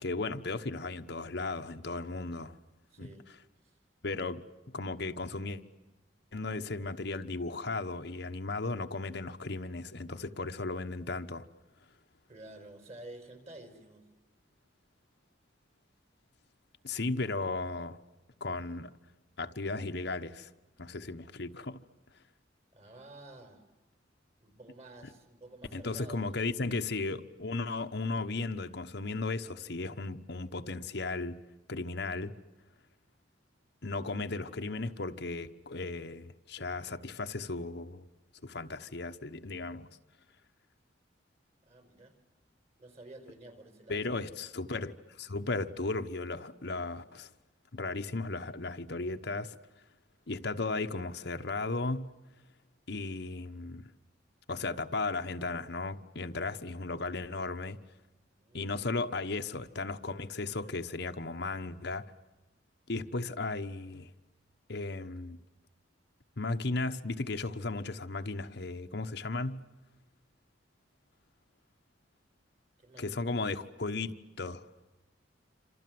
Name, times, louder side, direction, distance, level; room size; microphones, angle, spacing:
voice 1, 0.0-2.6 3.0-3.1 4.0-5.6 6.3-11.4 16.8-18.0 18.4-18.9 19.4-20.5 20.8-21.8 25.7-31.4 31.7-32.3 33.8-38.0 38.4-39.9 43.9-47.3 47.7-49.6 50.3-52.1 52.9-53.9 54.5-57.8 58.5-62.0 62.9-64.1 64.7-65.4 66.4-69.6 73.0-74.6, left 3 dB, 65° left, 1.3 m, -35 dB
voice 2, 2.9-3.3 3.6-3.8 12.3-14.1 22.7-23.6 24.4-26.3 41.6-42.2 42.8-44.0 58.3-58.6 72.8-73.3, right 1 dB, 35° right, 5.1 m, -51 dB
28.5 x 27.0 x 7.9 m
head